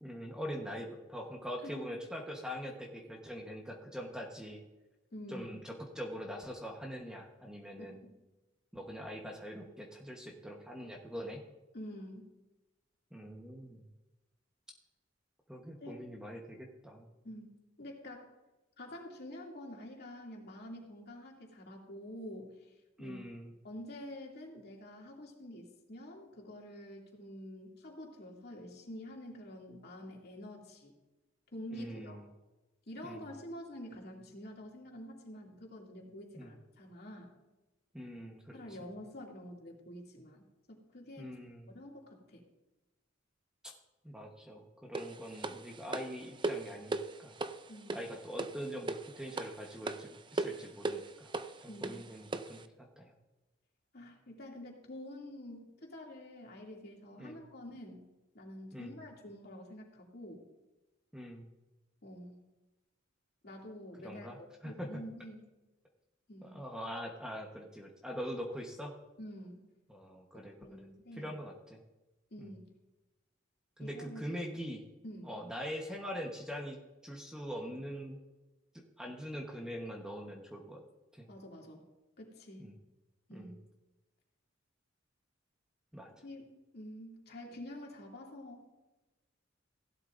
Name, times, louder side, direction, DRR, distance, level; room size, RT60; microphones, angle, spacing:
voice 1, 0.0-4.6 5.3-8.0 8.7-11.4 13.1-13.8 15.5-17.1 23.0-23.5 31.7-32.2 33.0-33.3 36.3-36.5 37.9-38.6 41.2-41.7 44.0-47.3 47.9-51.3 51.6-52.6 53.0-53.1 57.2-57.4 58.7-58.9 61.1-61.5 64.0-64.4 64.6-64.9 66.4-68.9 69.9-70.9 71.2-71.8 72.4-72.5 73.8-74.9 75.2-78.2 78.7-80.8 81.1-81.3 82.6-82.7 83.3-83.5 85.9-86.1, equal, 5° right, 0 dB, 1.1 m, -43 dB
voice 2, 5.1-5.6 7.8-8.2 11.7-12.3 15.8-16.0 17.2-17.5 17.8-18.3 18.8-22.5 23.0-23.2 23.6-30.9 31.5-32.2 32.9-37.3 38.5-41.4 41.7-42.4 47.7-48.0 51.7-52.1 53.9-58.1 58.3-60.4 62.0-62.4 63.4-65.5 66.3-66.6 69.2-69.6 70.3-71.3 72.3-72.7 73.8-74.2 75.0-75.3 81.3-81.8 82.2-82.7 83.3-83.6 86.2-88.7, left 1 dB, 55° left, -1 dB, 2.7 m, -48 dB
sound 1, 44.9-52.6, right 2 dB, 25° right, 0.5 m, -39 dB
16.5 x 11.5 x 2.6 m, 1.1 s
head